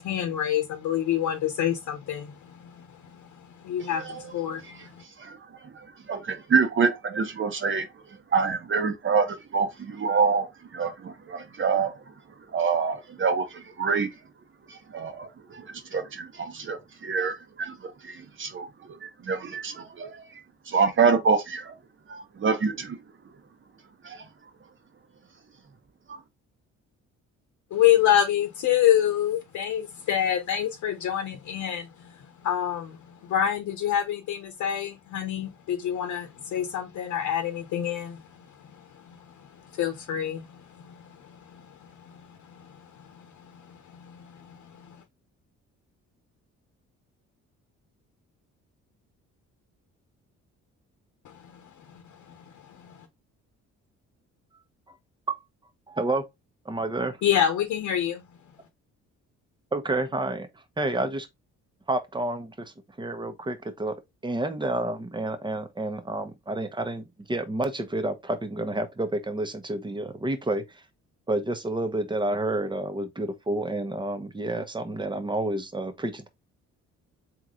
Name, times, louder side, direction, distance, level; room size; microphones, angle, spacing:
voice 1, 0.0-5.0 27.7-45.0 51.2-53.1 57.2-58.2, left 10 dB, 75° left, 1.0 m, -28 dB
voice 2, 5.6-7.9 8.3-11.9 12.5-14.1 14.7-20.3 20.7-21.8 22.1-23.0 24.0-24.2, right 5 dB, 40° right, 1.1 m, -27 dB
voice 3, 55.9-56.2 56.6-57.2 59.7-60.5 60.8-61.3 61.9-64.0 64.2-70.8 71.3-76.3, right 2 dB, 15° right, 0.9 m, -29 dB
3.7 x 3.0 x 3.7 m
cardioid pair, 90°, 30 cm